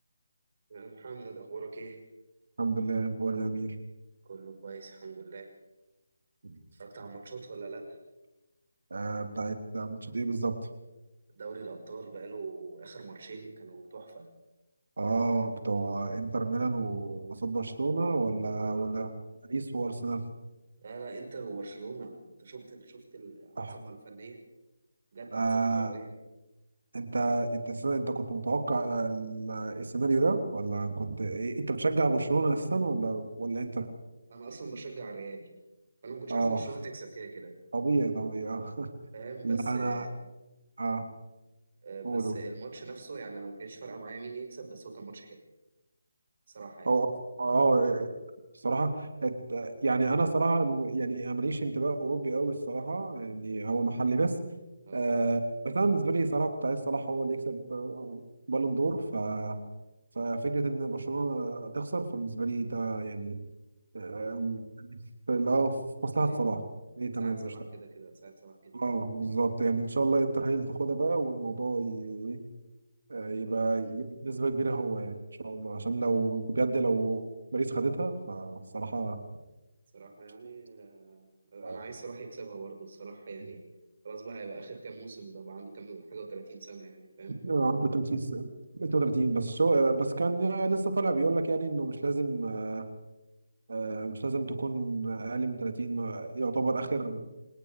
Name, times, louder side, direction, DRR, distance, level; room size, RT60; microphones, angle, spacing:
voice 1, 0.7-2.0 4.3-5.5 6.7-8.0 11.3-14.3 18.7-19.1 20.8-24.4 25.1-26.1 33.8-33.9 34.3-35.5 36.0-37.6 39.1-40.1 41.8-45.4 46.5-46.9 54.8-55.0 64.1-64.3 66.2-66.4 67.2-68.8 73.5-73.9 79.9-83.6 84.0-87.4, right 4 dB, 50° right, 4 dB, 5.5 m, -43 dB
voice 2, 2.6-3.7 6.4-6.6 8.9-10.6 15.0-19.1 19.5-20.2 23.6-23.7 25.3-25.9 26.9-33.9 36.3-36.6 37.7-38.9 39.4-40.1 40.8-41.1 42.0-42.4 46.8-47.1 47.4-48.1 48.5-54.3 54.9-58.2 58.5-59.6 60.1-63.4 63.9-65.0 65.3-66.6 67.0-67.5 68.7-72.4 73.1-75.2 75.4-77.3 77.5-79.2 81.6-81.8 87.4-88.5 88.7-92.9 93.7-97.2, right 3 dB, 70° right, 7 dB, 3.2 m, -29 dB
28.5 x 18.5 x 5.0 m, 1.0 s
figure-of-eight pair, 155°, 0 cm